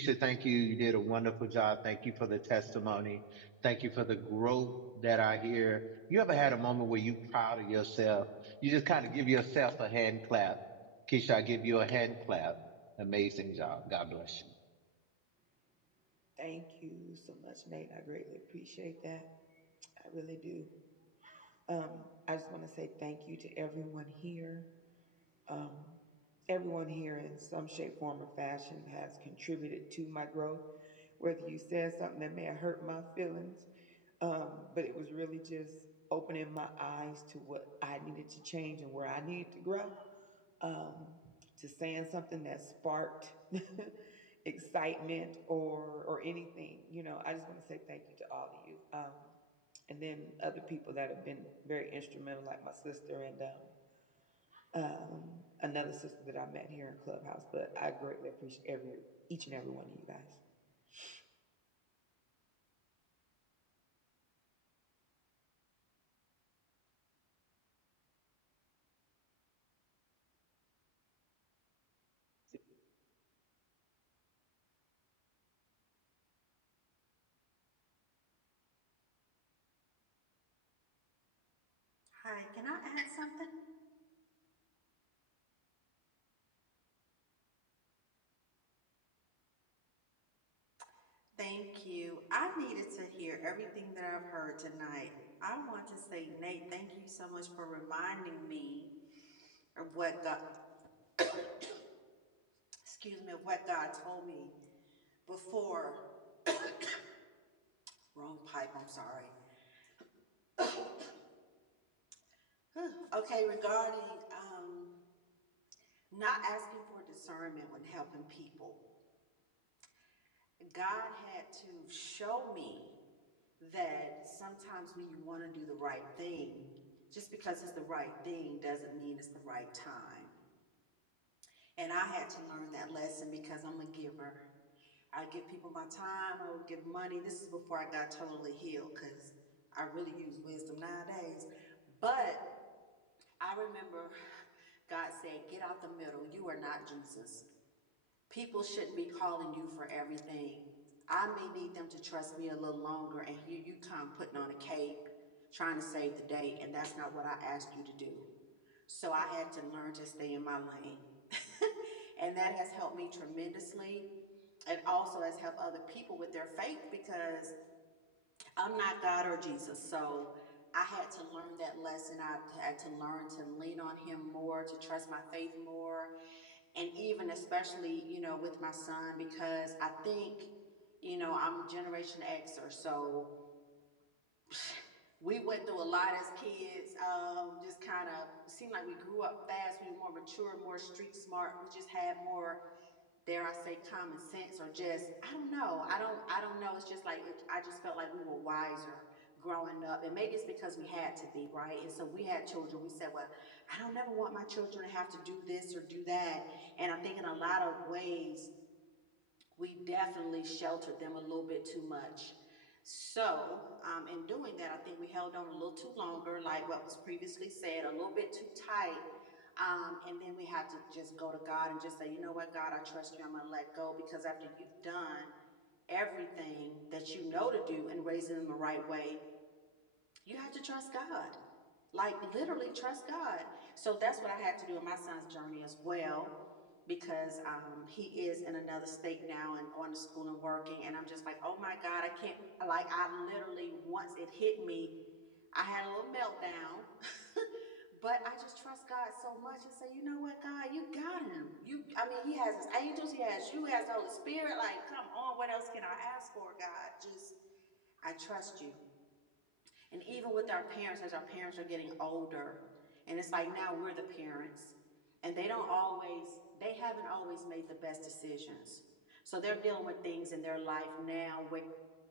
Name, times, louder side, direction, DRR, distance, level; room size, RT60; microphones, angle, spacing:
voice 1, 0.0-5.8 6.1-10.6 11.1-12.5 13.0-14.4, right 8 dB, 85° right, 14 dB, 1.1 m, -33 dB
voice 2, 16.4-19.2 20.0-20.7 21.2-24.6 25.5-26.0 26.5-35.7 36.1-40.3 40.6-41.2 41.6-49.1 49.9-53.6 54.5-59.0 59.3-60.3 60.9-61.2, right 2 dB, 5° right, 7 dB, 1.0 m, -43 dB
voice 3, 82.1-83.6 91.4-95.1 95.4-100.4 101.2-101.8 102.9-104.5 105.3-106.0 106.5-107.0 108.2-110.1 110.6-111.2 112.8-114.9 116.1-118.8 120.6-122.9 123.6-126.7 127.1-130.3 131.5-134.5 134.8-139.3 139.7-141.7 142.0-142.4 143.4-147.4 148.3-150.6 151.1-154.9 155.5-158.2 158.9-161.0 161.3-164.0 164.6-167.5 168.4-180.5 181.0-183.3 184.5-184.8 185.2-192.6 193.3-208.5 209.6-225.3 225.9-229.2 230.3-231.3 231.9-236.3 236.9-244.9 245.5-257.3 258.0-258.8 259.7-262.6 263.1-264.5 265.2-268.8 269.1-271.6, right 2 dB, 65° right, 2 dB, 2.0 m, -41 dB
27.5 x 11.5 x 9.2 m, 1.5 s
omnidirectional pair, 1.1 m